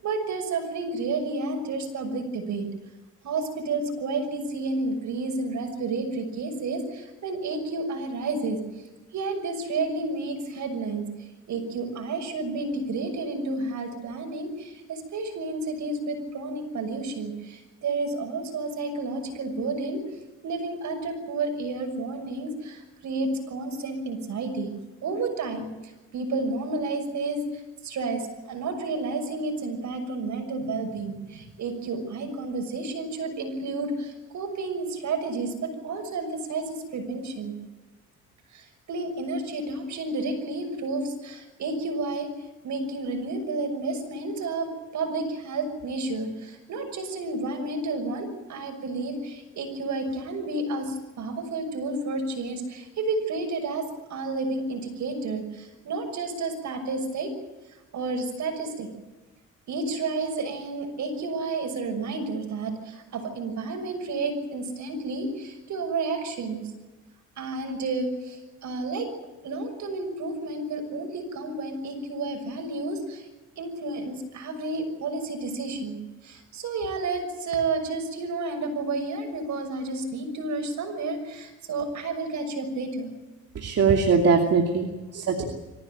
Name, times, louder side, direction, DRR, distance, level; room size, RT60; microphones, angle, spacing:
voice 1, 0.0-2.7 3.2-8.6 9.1-11.0 11.5-20.0 20.4-24.7 25.0-25.7 26.1-27.4 27.8-28.2 28.5-37.5 38.5-42.3 42.6-57.3 57.9-58.9 59.7-66.6 67.4-69.1 69.4-73.2 73.6-83.1, right 3 dB, 70° right, 6 dB, 6.4 m, -31 dB
voice 2, 83.5-85.4, right 5 dB, 55° right, 2 dB, 2.7 m, -22 dB
24.5 x 15.5 x 9.1 m, 1.2 s
cardioid pair, 90°, 30 cm